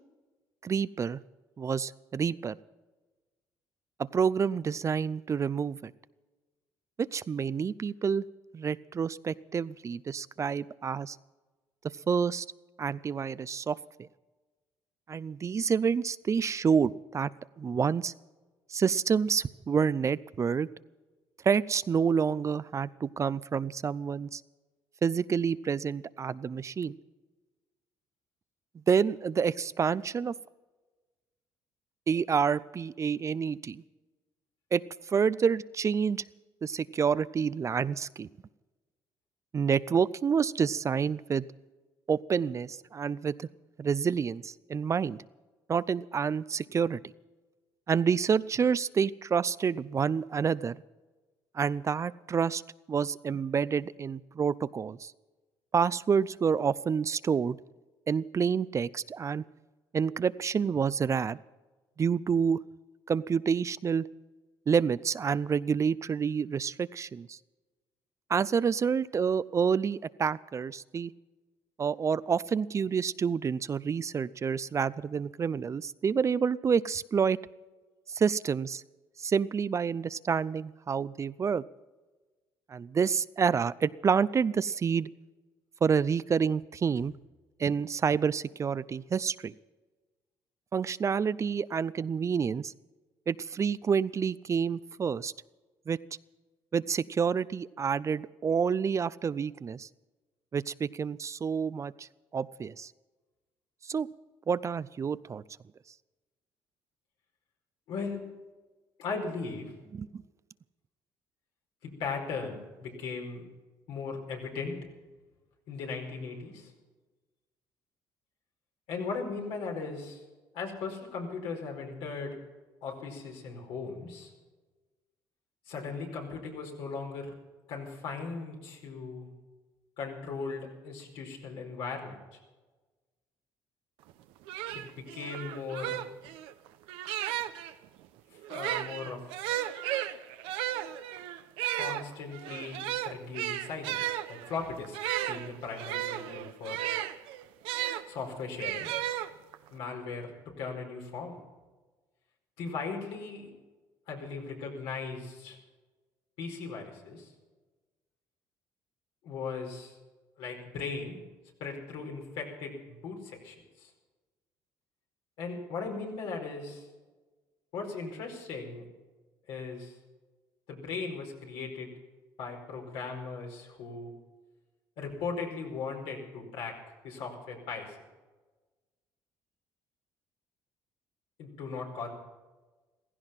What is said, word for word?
Creeper was Reaper, a program designed to remove it, which many people retrospectively describe as the first antivirus software. And these events they showed that once systems were networked, threats no longer had to come from someone's physically present at the machine. Then the expansion of ARPANET it further changed the security landscape. Networking was designed with openness and with resilience in mind, not in insecurity. And researchers they trusted one another, and that trust was embedded in protocols. Passwords were often stored in plain text, and encryption was rare due to computational limits and regulatory restrictions. As a result, uh, early attackers, the uh, or often curious students or researchers rather than criminals, they were able to exploit systems simply by understanding how they work. And this era, it planted the seed for a recurring theme in cybersecurity history. Functionality and convenience, it frequently came first, which with security added only after weakness, which became so much obvious. So, what are your thoughts on this? Well, I believe the pattern became more evident in the nineteen eighties. And what I mean by that is, as personal computers have entered offices and homes, suddenly computing was no longer confined to controlled institutional environment. It became more, uh, more of constantly currently residing, like floppy disk being the primary medium for software sharing. Malware took on a new form. The widely, I believe, recognized P C viruses was like brain spread through infected boot sections. And what I mean by that is, what's interesting is the brain was created by programmers who reportedly wanted to track the software files to not call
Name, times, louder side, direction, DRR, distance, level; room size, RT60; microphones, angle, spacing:
voice 1, 0.6-1.2 1.6-2.6 4.0-5.9 7.0-8.2 8.5-11.2 12.1-12.5 12.8-13.8 15.1-17.3 17.6-18.1 18.7-20.7 21.4-24.4 25.0-27.0 28.9-30.3 32.1-33.8 34.7-36.2 36.6-38.3 39.5-41.4 42.1-43.5 43.8-45.2 45.7-47.0 47.9-50.8 51.5-52.6 52.9-55.1 55.7-57.6 58.1-59.4 59.9-61.4 62.0-62.6 63.1-64.1 64.7-67.4 68.3-71.1 71.8-77.4 78.1-78.8 79.2-81.6 82.7-85.1 85.8-87.1 87.6-89.5 90.7-92.7 93.3-95.3 95.9-96.0 96.7-99.9 100.5-102.1 102.3-102.9 103.8-104.1 104.5-105.4 109.9-110.2, right 6 dB, 35° right, 18 dB, 0.5 m, -28 dB
voice 2, 107.9-108.2 109.0-109.7 111.8-113.4 113.9-114.8 115.7-116.7 118.9-120.2 120.5-122.4 122.8-124.3 125.7-127.3 127.7-129.3 130.0-132.4 134.7-136.0 138.3-139.2 141.8-145.0 145.3-146.8 148.1-148.9 149.7-151.4 152.6-153.5 154.1-155.6 156.4-157.3 159.2-159.9 160.4-161.2 161.6-163.9 165.4-166.9 167.7-168.9 169.5-170.0 170.7-171.9 172.4-174.1 175.0-176.8 177.0-178.0 181.4-182.1, left 4 dB, 80° left, 0 dB, 4.7 m, -38 dB
sound 1, 134.1-134.2 134.5-137.7 138.4-148.0 148.6-149.7, right 13 dB, 85° right, 0.8 m, -34 dB
16.0 x 15.5 x 5.8 m, 1.2 s
supercardioid pair, 85°, 9 cm